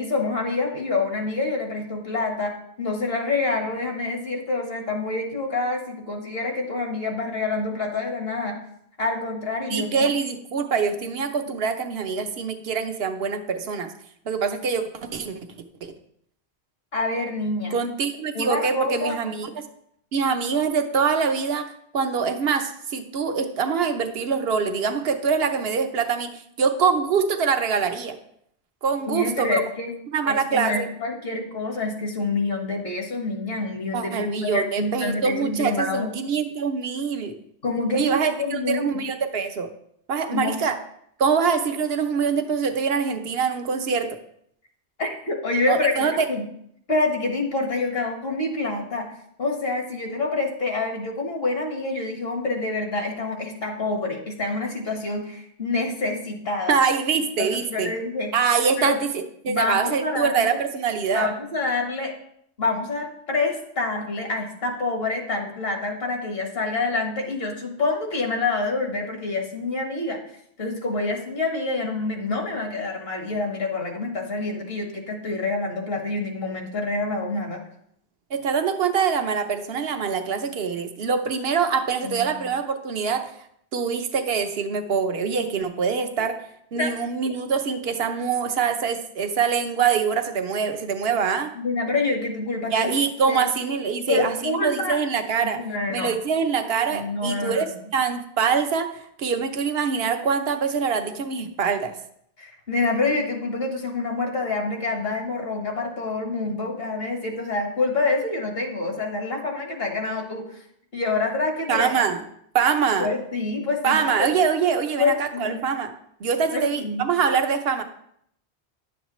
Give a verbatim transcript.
Y somos amigas y yo a una amiga yo le presto plata, no se la regalo, déjame decirte, o sea, está muy equivocada si tú consideras que tus amigas van regalando plata de la nada. Al contrario, yo Y creo Kelly, disculpa, yo estoy muy acostumbrada a que mis amigas sí me quieran y sean buenas personas. Lo que pasa es que yo contigo me equivoqué. a ver, niña, Contigo me una equivoqué porque mis cosa, amigas, mis amigas de toda la vida, cuando, es más, si tú, es- vamos a invertir los roles, digamos que tú eres la que me debes plata a mí, yo con gusto te la regalaría. Con niña, gusto, pero pero es como es que, una mala es que no es clase. cualquier cosa, es que es un millón de pesos, niña, un millón de Al pesos millón de vaya a pesos, tener muchachos, son firmado. quinientos mil. ¿Cómo que Y vas a decir quinientos que no tienes un millón mil? de pesos. Vas a- No. Marica, ¿cómo vas a decir que no tienes un millón de pesos si yo te viera en Argentina en un concierto? Oye, No, pero eso no te... espérate, espérate, ¿qué te importa? Yo cago con mi plata. O sea, si yo te lo presté, a ver, yo como buena amiga, yo dije, hombre, de verdad, está, está pobre, está en una situación necesitada. Ay, viste, Entonces yo le viste. dije, Ahí estás pero diciendo, te acaba de vamos salir tu a verdadera personalidad. Vamos a darle, vamos a prestarle a esta pobre tal plata para que ella salga adelante y yo supongo que ella me la va a devolver porque ella es mi amiga. Entonces, como ella es mi amiga, ya no me, no me va a quedar mal. Y ahora mira con la que me está saliendo que yo que te estoy regalando plata y yo en ningún momento te he regalado nada. Te estás dando cuenta de la mala persona y la mala clase que eres. Lo primero, apenas se te dio la primera oportunidad, tuviste que decirme pobre. Oye, es que no puedes estar ni un minuto sin que esa, mu- esa, esa, esa lengua de víbora se te mueva, se te mueva, ¿ah? Mira, pero yo, ¿qué tu culpa Ya, tiene? y como así me lo dice, ¿Qué así me lo dices en culpa? la cara, No, me lo no, dices en la cara no, y tú no, no. eres tan falsa que yo me quiero imaginar cuántas veces lo habrás dicho a mis espaldas. Nena, pero yo qué culpa que tú seas una muerta de hambre que anda de morronga para todo el mundo. Déjame decirte, o sea, culpa de eso yo no tengo. O sea, esa es la fama que te has ganado tú. Y ahora atrás que te... Fama, fama, Pues sí, pues sí, fama. pero... Oye, oye, oye, ven Pues acá con el sí. fama. Yo esta sí te Pues vi, sí. vamos a hablar de fama.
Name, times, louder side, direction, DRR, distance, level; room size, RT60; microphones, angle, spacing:
voice 1, 0.0-8.6 9.0-10.1 16.9-17.7 18.3-19.2 29.1-29.9 30.3-36.1 37.6-38.9 40.3-40.6 45.0-46.5 46.9-49.1 49.4-56.8 57.4-58.3 58.8-59.0 59.5-60.6 61.1-62.2 62.6-70.2 70.6-77.6 82.0-82.4 86.7-86.9 91.5-92.9 93.3-93.5 94.1-95.0 95.6-96.1 96.9-97.7 102.4-110.4 110.9-111.9 113.0-114.3 115.0-115.6 116.5-117.1, left 3 dB, 65° left, 2 dB, 1.7 m, -27 dB
voice 2, 9.7-13.9 14.3-15.4 15.8-15.9 17.7-19.7 20.1-21.7 21.9-26.3 26.6-28.2 28.8-29.6 30.1-30.9 33.9-37.3 37.9-39.7 40.1-40.8 41.2-44.1 45.6-46.3 56.7-57.9 58.3-61.3 78.3-83.3 83.7-86.4 86.7-91.5 92.7-95.6 95.9-97.7 97.9-101.9 111.7-112.2 112.5-113.1 113.8-115.9 116.2-117.8, right 6 dB, 70° right, 7 dB, 1.0 m, -24 dB
10.5 x 7.2 x 3.1 m, 0.70 s
omnidirectional pair, 1.1 m